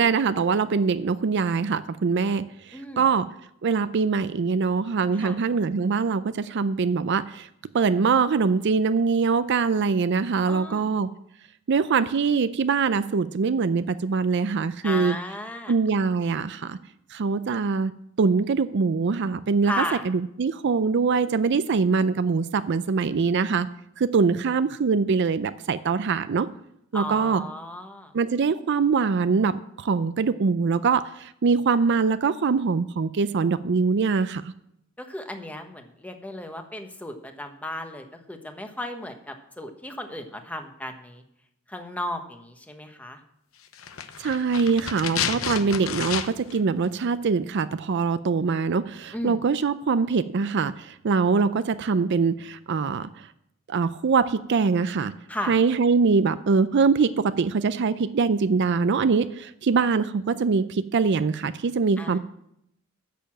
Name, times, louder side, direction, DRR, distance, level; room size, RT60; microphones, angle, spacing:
voice 1, 0.0-3.3 3.6-7.5 7.7-11.1 11.7-15.2 15.7-16.8 17.1-17.9 18.2-23.7 24.0-26.5 26.9-27.4 28.1-34.5 44.2-53.1 53.7-55.1 55.4-62.2, right 5 dB, 55° right, 13 dB, 0.4 m, -23 dB
voice 2, 2.7-3.0 5.2-5.4 10.5-10.9 14.8-15.7 19.6-20.0 26.9-28.1 35.0-41.2 41.7-43.2 49.1-49.4 55.3-55.5 62.0-62.2, left 1 dB, 5° left, 5 dB, 1.1 m, -35 dB
sound 1, 43.7-46.6 46.8-46.9, left 7 dB, 75° left, 0.8 m, -30 dB
10.5 x 6.8 x 7.5 m, 0.76 s
head